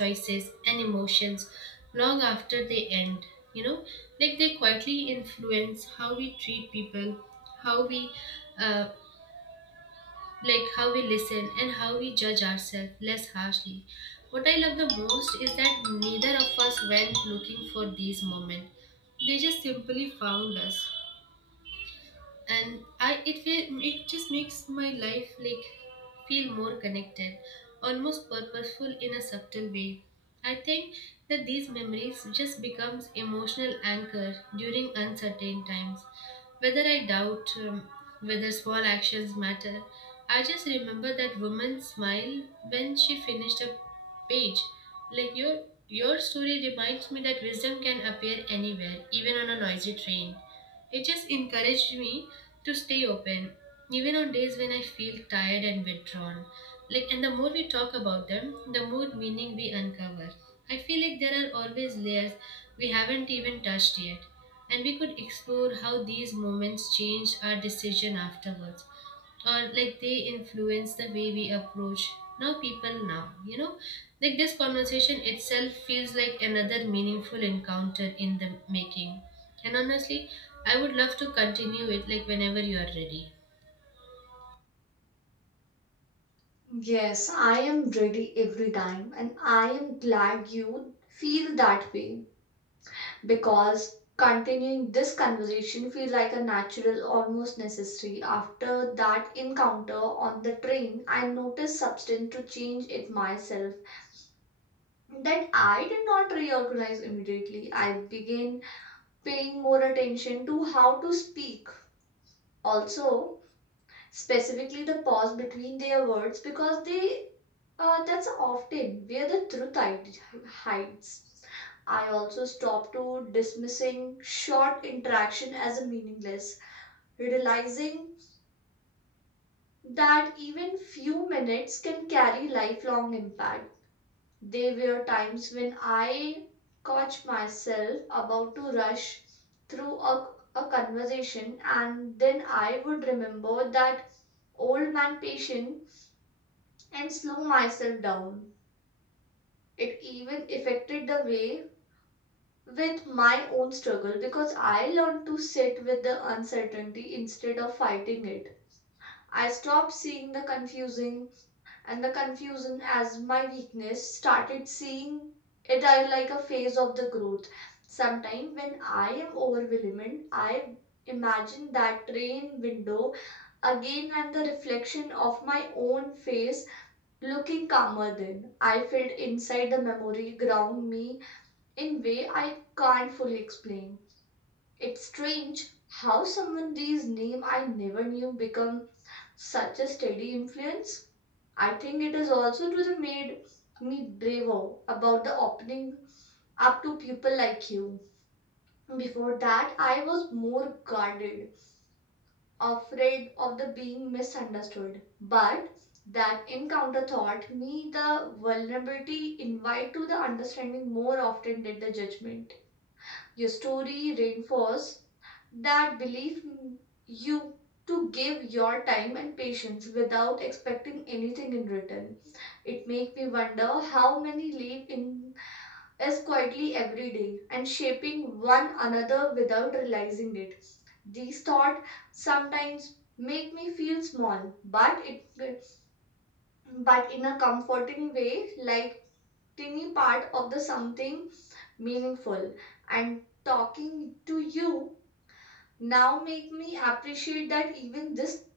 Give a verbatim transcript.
choices, and emotions long after they end. You know, like they quietly influence how we treat people, how we uh, like how we listen and how we judge ourselves less harshly. What I love the most is that neither of us went looking for these moments. They just simply found us. And I it feel, it just makes my life like feel more connected, almost purposeful in a subtle way. I think that these memories just becomes emotional anchor during uncertain times. Whether I doubt um, whether small actions matter, I just remember that woman's smile when she finished a page. Like your your story reminds me that wisdom can appear anywhere, even on a noisy train. It just encouraged me to stay open, even on days when I feel tired and withdrawn. Like, and the more we talk about them, the more meaning we uncover. I feel like there are always layers we haven't even touched yet, and we could explore how these moments change our decision afterwards, or like they influence the way we approach now people now. You know, like this conversation itself feels like another meaningful encounter in the making. And honestly, I would love to continue it like whenever you are ready. Yes, I am ready every time, and I am glad you feel that way because continuing this conversation feels like a natural, almost necessary. After that encounter on the train, I noticed substance to change it myself that I did not recognize immediately. I began paying more attention to how to speak. Also, specifically the pause between their words because they uh, that's often where the truth hide- hides. I also stopped to dismissing short interaction as a meaningless, realizing that even few minutes can carry lifelong impact. There were times when I caught myself about to rush through a, a conversation, and then I would remember that old man patient and slow myself down. It even affected the way with my own struggle because I learned to sit with the uncertainty instead of fighting it. I stopped seeing the confusing and the confusion as my weakness, started seeing it as like a phase of the growth. Sometimes when I am overwhelmed, I imagine that train window again and the reflection of my own face looking calmer then. I felt inside the memory ground me in way I can't fully explain. It's strange how someone whose name I never knew become such a steady influence. I think it is also to the made me braver about the opening up to people like you. Before that, I was more guarded, afraid of the being misunderstood. But that encounter taught me the vulnerability invite to the understanding more often than the judgment. Your story reinforced that belief in you to give your time and patience without expecting anything in return. It makes me wonder how many live in us quietly every day and shaping one another without realizing it. These thoughts sometimes make me feel small, but it but in a comforting way, like tiny part of the something meaningful. And talking to you now make me appreciate that even this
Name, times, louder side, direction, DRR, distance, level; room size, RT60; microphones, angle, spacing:
voice 1, 0.0-18.9 19.2-21.2 21.6-30.0 30.4-45.6 45.9-83.3 84.0-84.5, right 4 dB, 90° right, 6 dB, 0.7 m, -31 dB
voice 2, 86.7-90.9 91.2-92.2 92.8-93.9 94.2-104.2 105.1-109.0 109.2-111.8 112.6-113.3 113.9-117.2 117.8-121.2 121.4-126.9 127.2-128.1 129.8-133.6 134.4-136.4 136.8-139.2 139.7-140.2 140.5-144.0 144.6-145.7 146.9-148.4 149.8-151.6 152.7-158.4 159.0-161.2 161.7-165.3 165.7-167.7 167.9-170.7 171.1-176.8 177.2-181.4 181.8-182.5 182.8-184.0 184.8-185.6 185.9-188.8 189.1-191.0 191.6-193.3 193.8-196.0 196.6-198.0 198.9-201.5 202.6-205.6 206.1-212.4 213.0-214.9 215.2-216.7 217.1-217.5 217.9-230.5 231.0-232.9 233.2-235.5 236.7-238.9 239.6-241.2 241.5-243.2 243.5-244.8 245.3-248.3, equal, 60° left, -3 dB, 1.6 m, -29 dB
4.3 x 2.9 x 2.7 m, 0.42 s
head